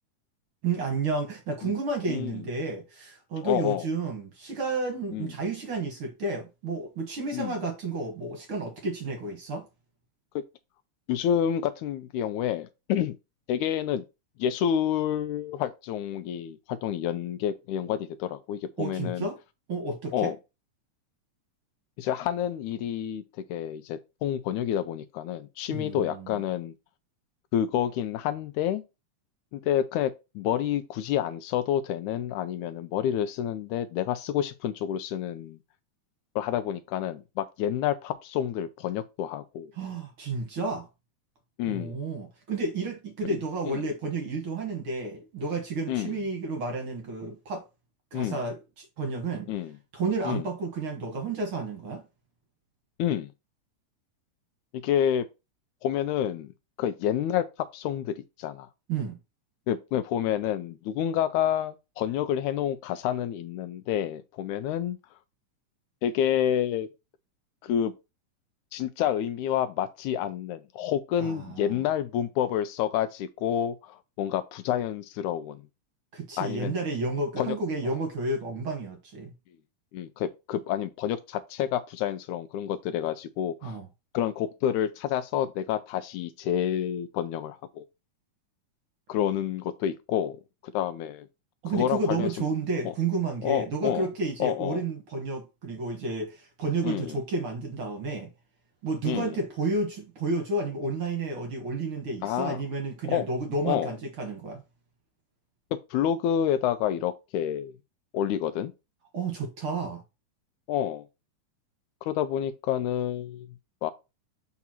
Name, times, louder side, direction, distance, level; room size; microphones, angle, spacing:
voice 1, 0.6-9.7 18.8-19.4 19.7-20.3 25.7-26.4 39.7-40.9 41.7-47.6 48.1-49.5 49.9-52.0 58.9-59.2 71.2-71.8 76.1-79.3 83.6-83.9 91.6-98.3 98.8-104.6 109.1-110.0, right 3 dB, 55° right, 1.7 m, -31 dB
voice 2, 2.1-2.4 3.4-3.8 5.1-5.3 7.3-7.6 10.4-10.5 11.1-13.2 13.5-14.1 14.4-19.3 20.1-20.4 22.0-23.2 23.5-26.7 27.5-28.8 29.5-35.6 36.4-39.7 41.6-42.0 43.2-43.4 43.7-43.8 45.9-46.2 48.1-48.4 49.5-49.7 50.2-50.5 53.0-53.3 54.7-55.3 55.8-56.5 56.8-58.7 59.7-65.0 66.0-66.9 67.6-67.9 68.7-75.6 76.4-76.7 77.4-77.6 77.8-78.0 79.9-83.8 84.1-87.9 89.1-90.4 90.7-91.3 91.7-92.3 92.9-93.0 93.4-94.1 94.4-94.8 96.8-97.2 99.1-99.4 102.2-102.6 103.0-103.3 103.6-104.0 105.9-107.8 108.1-108.7 110.7-111.1 112.0-113.5 113.8-113.9, left 10 dB, 80° left, 1.9 m, -29 dB
7.0 x 4.8 x 2.9 m
omnidirectional pair, 3.6 m